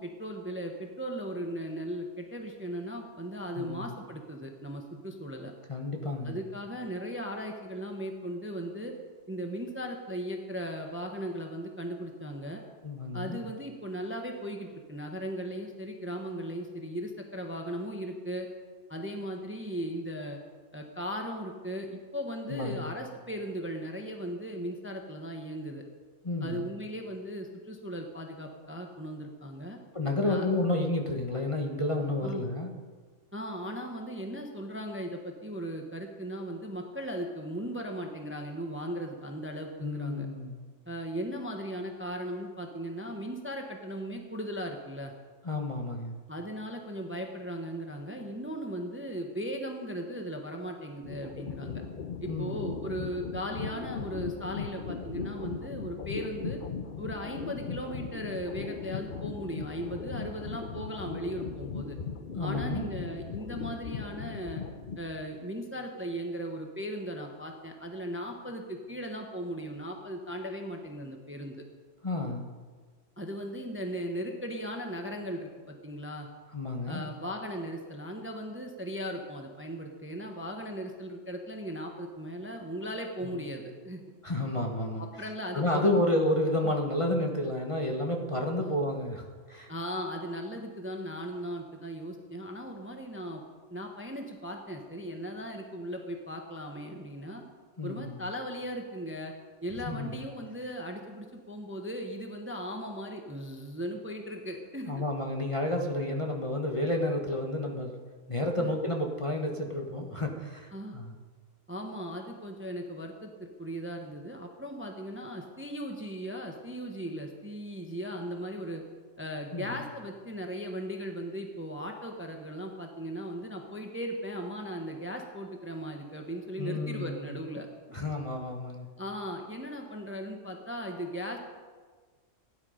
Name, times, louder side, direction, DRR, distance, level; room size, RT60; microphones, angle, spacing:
voice 1, 0.0-5.5 6.2-9.0 9.3-12.6 13.1-18.5 18.9-20.4 20.7-25.8 26.4-29.8 30.2-30.5 32.2-32.5 33.3-40.3 40.9-45.1 46.3-51.8 52.2-56.6 57.0-62.0 62.4-64.6 65.0-71.6 73.2-76.3 76.9-84.0 85.0-85.9 86.6-86.7 88.5-88.8 89.7-93.4 93.7-97.4 97.8-99.3 99.6-104.9 108.6-108.8 110.7-110.9 111.7-118.8 119.2-127.7 129.0-131.4, equal, 10° right, 3 dB, 1.0 m, -37 dB
voice 2, 3.5-3.9 5.7-6.4 12.8-13.4 22.5-22.9 26.2-26.7 29.9-32.7 39.8-40.6 45.4-46.2 52.3-52.6 62.3-62.8 72.0-72.5 76.5-77.1 83.2-83.5 84.2-85.1 85.5-89.7 97.8-98.2 99.8-100.2 104.9-107.9 108.3-111.2 119.5-119.8 126.6-127.3 127.9-128.9, left 1 dB, 25° left, 1 dB, 1.2 m, -31 dB
sound 1, 51.0-65.3, left 6 dB, 45° left, 0.8 m, -38 dB
16.5 x 10.5 x 5.1 m, 1.5 s
omnidirectional pair, 1.4 m